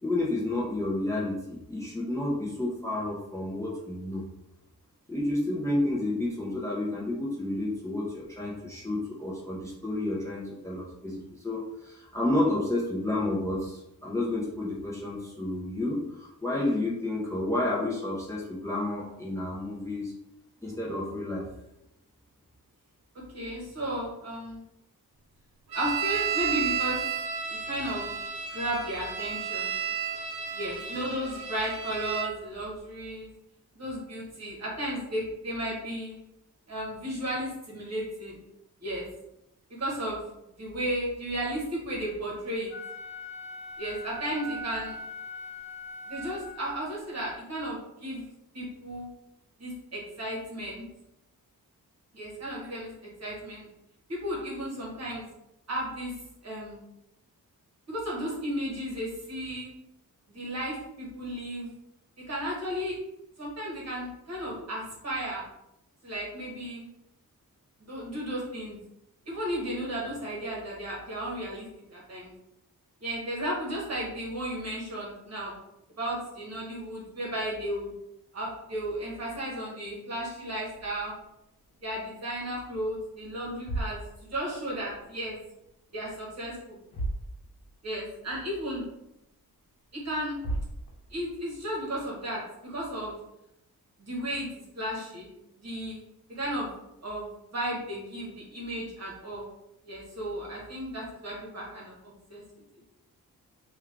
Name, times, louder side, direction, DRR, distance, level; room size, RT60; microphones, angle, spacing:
voice 1, 0.0-4.3 5.1-20.1 20.6-21.5, left 1 dB, 10° left, -5 dB, 0.6 m, -30 dB
voice 2, 23.1-24.6 25.7-27.0 27.5-28.1 28.5-29.8 30.5-33.3 33.7-36.2 36.7-38.4 38.8-39.1 39.8-40.2 40.6-42.7 43.8-45.0 46.1-48.2 48.5-49.1 49.6-50.8 52.1-52.9 53.2-53.7 54.1-55.3 55.7-56.1 56.4-56.8 57.9-59.7 60.3-61.7 62.3-63.0 63.4-65.4 66.0-66.9 67.8-68.8 69.3-72.3 73.0-75.5 76.0-77.9 78.3-81.1 81.8-85.4 85.9-86.8 87.8-88.8 89.9-90.3 91.1-93.2 94.0-94.5 94.7-95.3 95.6-96.0 96.3-96.7 97.0-97.3 97.5-99.4 99.9-102.4, right 1 dB, 45° right, -4 dB, 1.2 m, -34 dB
sound 1, 25.7-32.3, right 8 dB, 80° right, 0.6 m, -32 dB
Wind instrument woodwind instrument, 42.7-47.0, left 1 dB, 35° left, 1.4 m, -41 dB
sound 2, 80.7-82.3 82.6-83.0 83.4-85.3 85.5-86.2 86.5-86.6 86.9-87.9 88.2-88.3 88.9-89.0 90.0-90.1 90.4-91.4, right 2 dB, 75° left, 0.9 m, -37 dB
3.5 x 2.4 x 3.3 m, 0.84 s
wide cardioid pair, 165°, 36 cm